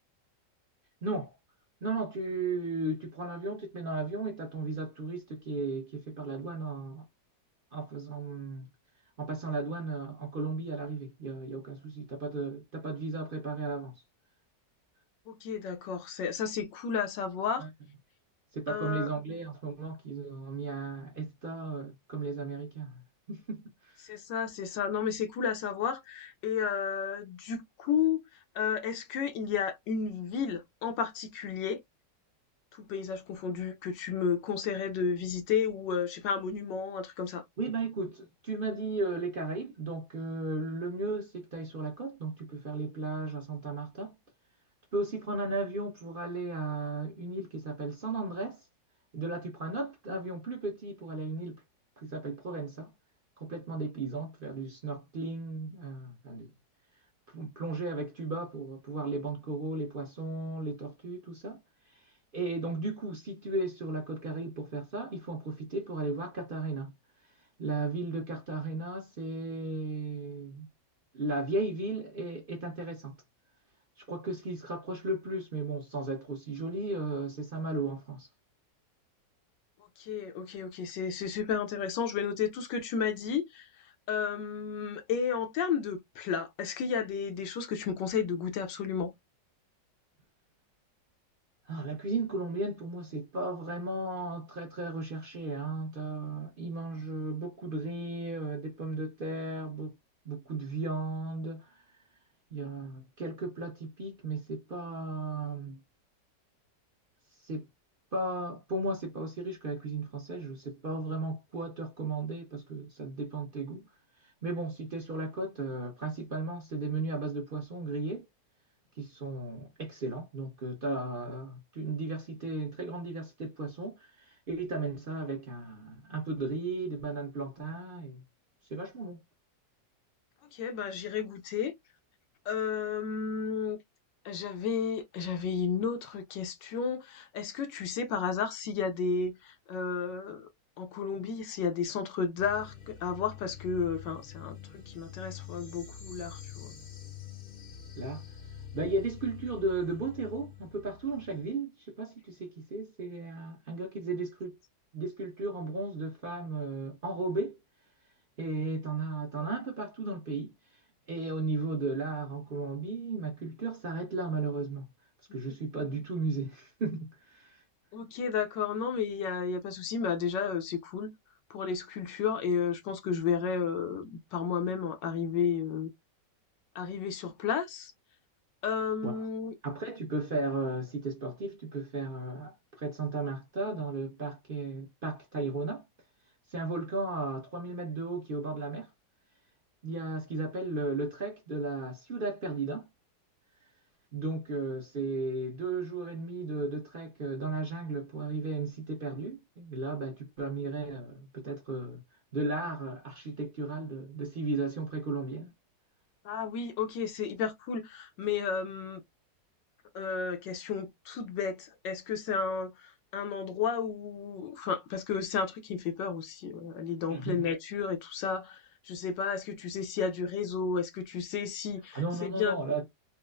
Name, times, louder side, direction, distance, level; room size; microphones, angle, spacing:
voice 1, 1.8-7.0 7.7-8.7 9.2-13.9 17.6-17.7 18.5-23.0 23.3-24.1 37.6-44.1 44.9-48.6 49.1-51.6 52.0-52.9 53.4-56.5 57.3-61.6 62.3-66.9 67.6-70.7 71.1-73.1 74.0-78.3 91.7-100.0 100.2-101.7 102.5-105.8 107.4-107.7 108.1-113.9 114.4-118.3 119.0-128.2 128.7-129.2 147.9-148.2 148.7-154.6 154.9-157.6 158.4-160.5 161.1-164.8 165.3-167.6 179.0-179.3 179.6-185.8 186.5-188.9 189.8-192.9 194.1-202.0 202.3-205.5 217.1-217.4 221.9-222.9, right 3 dB, 45° right, 0.7 m, -35 dB
voice 2, 15.3-17.7 18.7-19.1 24.0-28.2 28.5-31.8 32.7-37.4 80.0-83.7 84.1-89.1 130.5-131.7 132.5-133.8 134.2-140.5 140.8-146.7 167.9-171.1 171.5-175.9 176.7-177.9 178.6-179.5 206.2-209.0 209.9-218.6 218.9-222.6, left 6 dB, 80° left, 1.5 m, -32 dB
sound 1, 142.4-151.5, left 9 dB, 45° left, 0.7 m, -46 dB
4.2 x 2.1 x 2.3 m
omnidirectional pair, 1.9 m